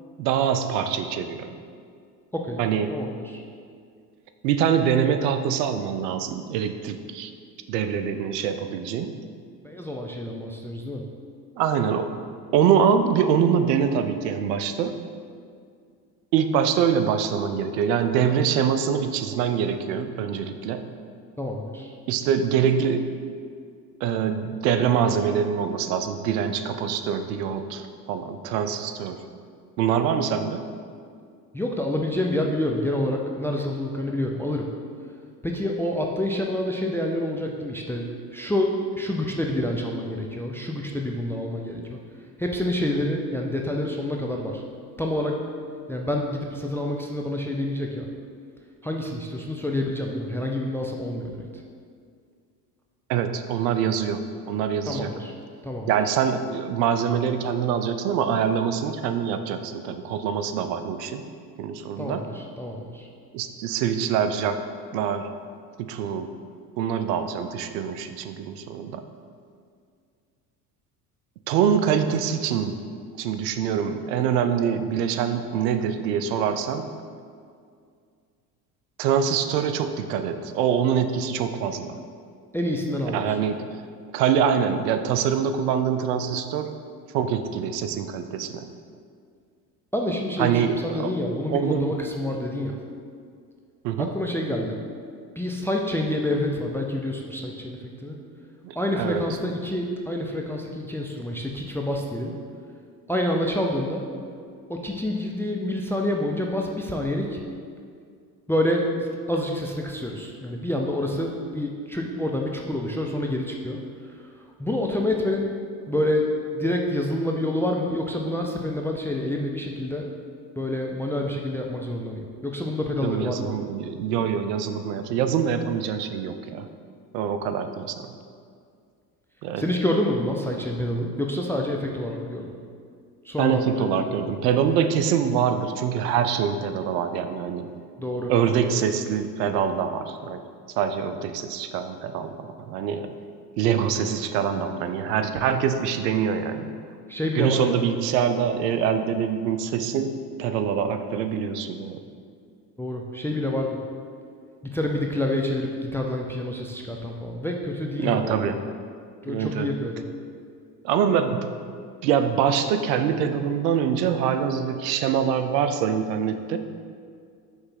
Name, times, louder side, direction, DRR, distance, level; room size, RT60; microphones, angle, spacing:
voice 1, 0.2-1.5 2.6-2.9 4.4-7.3 7.7-9.1 11.6-12.1 12.5-15.0 16.3-20.9 22.1-23.1 24.0-29.2 29.8-30.6 53.1-54.2 54.5-55.1 55.9-61.2 61.6-62.2 63.3-64.6 64.9-65.3 65.8-66.3 66.8-69.0 71.5-72.8 73.2-76.9 79.0-82.0 83.1-83.7 84.1-86.7 87.1-88.7 90.4-91.1 91.5-91.9 93.8-94.1 98.6-99.2 123.0-126.7 127.1-127.9 129.4-129.6 133.4-137.7 138.3-140.4 140.8-143.1 143.6-146.7 147.4-150.1 150.4-152.0 158.0-158.6 159.3-159.7 160.8-161.5 162.0-166.6, right 8 dB, 75° right, 9 dB, 0.6 m, -24 dB
voice 2, 2.9-3.4 9.6-11.0 21.4-21.9 31.5-34.7 35.4-38.1 38.3-42.0 42.4-44.6 45.0-45.3 45.9-48.1 48.8-51.4 54.9-55.3 55.6-55.9 62.0-63.1 82.5-83.4 89.9-92.8 94.0-94.8 95.4-98.2 98.8-102.3 103.1-104.0 104.7-107.4 108.5-108.8 109.3-114.3 114.6-115.5 115.9-120.1 120.6-123.5 129.6-132.6 133.2-134.2 138.0-138.3 138.6-138.8 147.1-147.9 152.8-153.8 154.6-158.5 159.2-160.0, left 1 dB, 5° left, 1 dB, 0.3 m, -27 dB
6.0 x 3.3 x 5.8 m, 2.2 s
hypercardioid pair, 80°, 49 cm